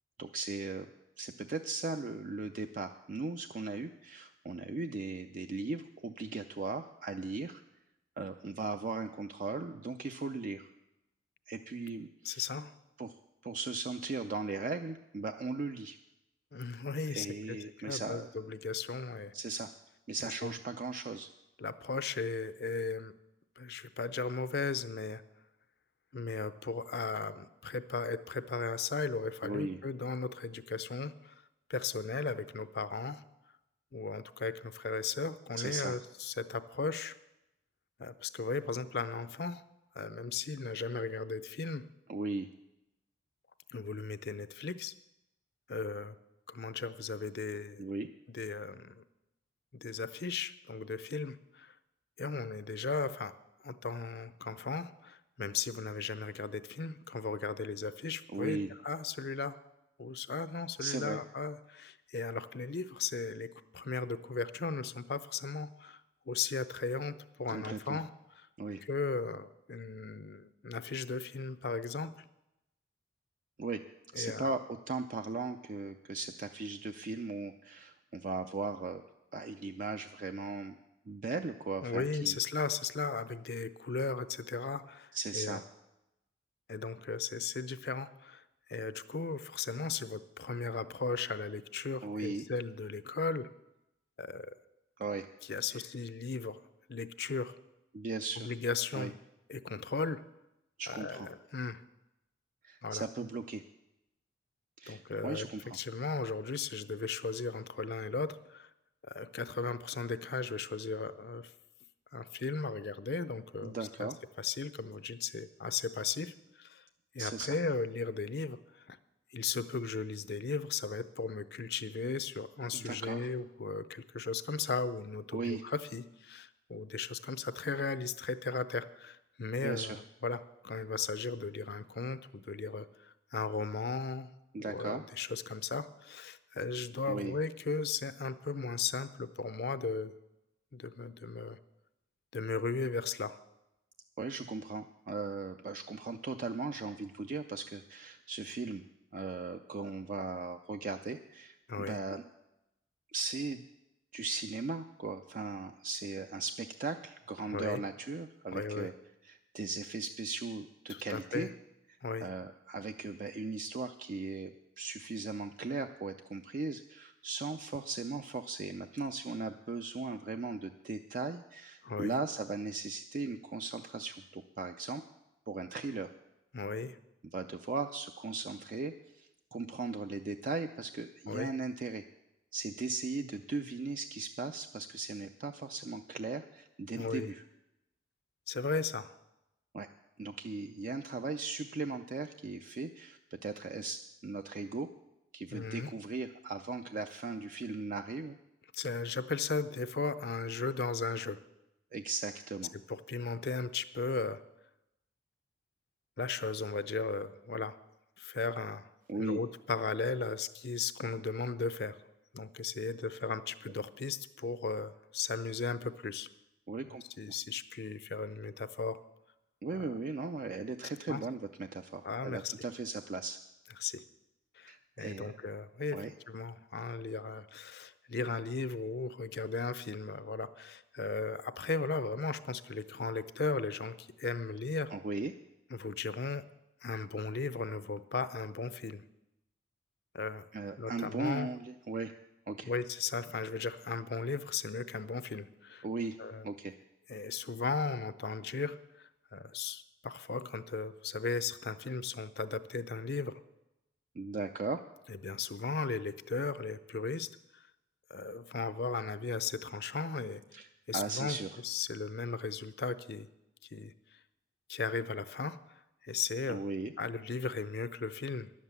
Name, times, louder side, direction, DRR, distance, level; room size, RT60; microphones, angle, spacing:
voice 1, 0.2-0.9 1.2-7.6 8.2-10.7 11.5-12.4 13.0-13.1 13.4-16.0 17.1-18.3 19.3-19.7 20.1-21.3 29.4-29.8 35.6-35.9 42.1-42.5 47.8-48.1 58.3-58.7 60.8-61.2 67.5-68.0 68.6-68.8 73.6-73.8 74.1-79.0 79.3-80.8 81.1-82.3 85.1-85.6 92.0-92.4 95.0-95.3 95.7-95.8 97.9-98.5 98.9-99.1 100.8-101.3 102.6-103.6 104.8-105.8 113.6-114.2 117.2-117.6 122.7-123.3 125.3-125.6 129.6-130.0 134.5-135.0 137.1-137.3 144.2-148.8 149.1-152.2 153.1-153.6 154.1-158.9 159.3-161.5 162.2-175.0 175.5-176.1 177.3-182.0 182.5-187.4 189.7-189.9 190.2-194.9 195.3-198.4 201.9-202.7 209.1-209.4 216.7-217.0 219.6-223.4 224.7-225.3 225.9-226.1 234.9-235.3 240.5-242.2 242.5-242.7 245.8-246.2 246.4-246.7 254.2-254.8 260.5-260.7 260.9-261.5 266.5-266.9, right 3 dB, 50° right, 7 dB, 0.4 m, -38 dB
voice 2, 12.2-12.7 16.5-19.3 20.4-20.5 21.6-23.1 23.6-25.2 26.1-31.4 31.7-33.2 33.9-37.1 38.0-39.6 39.9-41.8 43.7-44.9 45.7-46.2 46.5-47.8 48.3-49.0 49.8-51.8 52.2-53.3 53.6-59.6 60.0-63.5 63.7-66.0 66.3-68.1 68.8-72.2 74.1-74.5 81.8-85.6 86.7-88.4 88.7-93.5 94.2-94.5 95.4-96.6 96.9-97.5 98.4-99.1 99.5-100.2 100.9-101.8 102.8-103.1 104.9-105.5 105.7-108.7 109.0-111.5 112.1-114.1 114.4-116.8 117.1-119.0 119.3-134.3 134.6-140.1 140.7-141.6 142.3-143.4 151.7-152.0 157.4-157.8 158.5-158.9 160.9-161.5 162.0-162.3 171.8-172.1 176.5-177.0 181.3-181.5 186.9-187.3 188.5-189.1 195.5-195.9 198.7-201.4 202.9-204.4 206.2-207.8 208.2-208.9 209.2-212.0 212.3-216.3 216.9-219.0 219.7-219.9 221.1-221.2 222.0-222.5 223.8-224.0 224.5-234.9 235.7-236.4 236.8-239.0 240.1-240.5 240.8-241.5 242.6-245.9 246.2-246.5 247.1-253.4 255.1-257.6 258.1-260.4 260.9-261.4 261.6-263.3 263.7-264.2 264.7-266.6 267.0-268.5, left 4 dB, 60° left, 13 dB, 0.5 m, -36 dB
11.0 x 7.4 x 8.1 m, 0.90 s
head